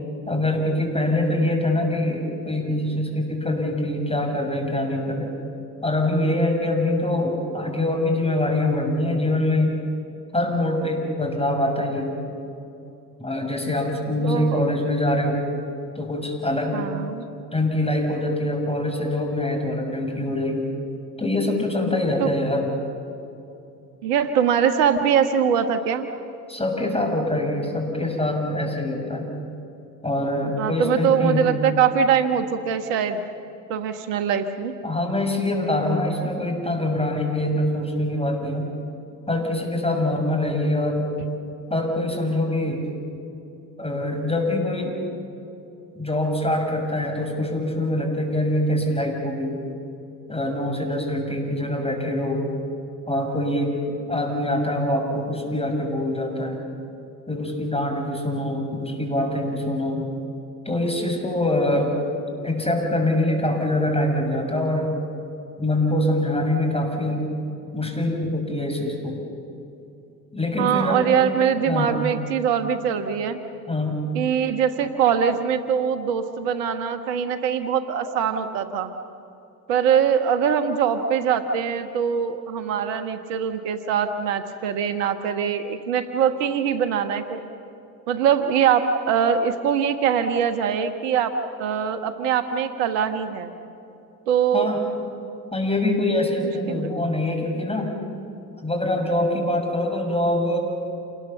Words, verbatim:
अगर देखिए पहले तो ये था ना कि एक किसी चीज़ की दिक्कत है कि क्या कर रहे हैं क्या नहीं कर रहे, और अभी ये है कि अभी तो आगे और भी जिम्मेवारियां बढ़ती हैं जीवन में। हर मोड़ पे बदलाव आता है जब अ, जैसे आप स्कूल से ओहो। कॉलेज में जा रहे हो तो कुछ अलग हाँ। ढंग की लाइफ हो जाती है, और कॉलेज से जॉब में आए तो अलग ढंग की हो जाएगी। तो ये सब तो चलता ही रहता तो है यार। यार तुम्हारे साथ भी ऐसे हुआ था क्या? सबके साथ होता है यार, सबके साथ ऐसे ही होता है। और हाँ, कोई तुम्हें तो स्थिति। मुझे लगता है काफी टाइम हो चुका है शायद प्रोफेशनल लाइफ में। हाँ मैं इसलिए बता रहा हूँ कि इसमें कोई इतना घबराने की इतना सोचने की बात नहीं है। हर किसी के साथ नॉर्मल है ये। और हर कोई समझो कि अ, जब भी कोई जॉब स्टार्ट करता है तो उसको शुरू शुरू में लगता है कि यार ये कैसी लाइफ होगी। अ, नौ से दस घंटे एक ही जगह बैठे रहो, और कोई एक आदमी आता है वो आपको कुछ भी आके बोल जाता है, फिर उसकी डांट भी सुनो, उसकी बातें भी सुनो। तो इस चीज़ को एक्सेप्ट करने के लिए काफ़ी ज़्यादा टाइम लग जाता है, और मन को समझाने में काफ़ी मुश्किल होती है इस चीज़ को। लेकिन फिर हाँ, और यार जब मेरे दिमाग में एक हाँ चीज और भी चल रही है हाँ कि जैसे कॉलेज में तो दोस्त बनाना कहीं ना कहीं बहुत आसान होता था, पर अगर हम जॉब पे जाते हैं तो हमारा नेचर उनके साथ मैच करे ना करे, एक नेटवर्किंग ही बनाना है। मतलब ये आप अ, इसको ये कह लिया जाए कि आप अ, अपने आप में एक कला ही है। हाँ तो हाँ, ये भी कोई ऐसी स्थिति वो नहीं है, क्योंकि ना अब अगर आप जॉब की बात करो तो जॉब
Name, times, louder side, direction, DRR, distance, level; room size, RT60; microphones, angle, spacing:
voice 1, 0.2-5.4 5.8-9.8 10.3-12.2 13.2-15.4 15.9-16.8 17.5-20.7 21.2-22.7 26.5-29.3 30.0-31.5 34.8-38.7 39.3-41.1 41.7-42.9 43.8-45.0 46.0-49.6 50.3-52.5 53.1-56.6 57.3-60.1 60.6-62.0 62.4-65.0 65.6-67.3 67.7-69.2 70.3-71.0 71.7-72.0 73.7-74.1 94.5-94.8 95.5-98.0 98.6-100.6, left 1 dB, 10° left, 2 dB, 6.6 m, -24 dB
voice 2, 14.2-14.7 16.7-17.3 22.2-22.3 24.0-26.1 30.6-33.2 33.7-34.7 70.6-73.4 74.1-78.9 79.7-87.4 88.1-93.5 94.3-94.7 96.7-96.9, right 8 dB, 70° right, 9 dB, 1.4 m, -22 dB
28.0 x 20.0 x 6.9 m, 2.7 s
hypercardioid pair, 65°, 49 cm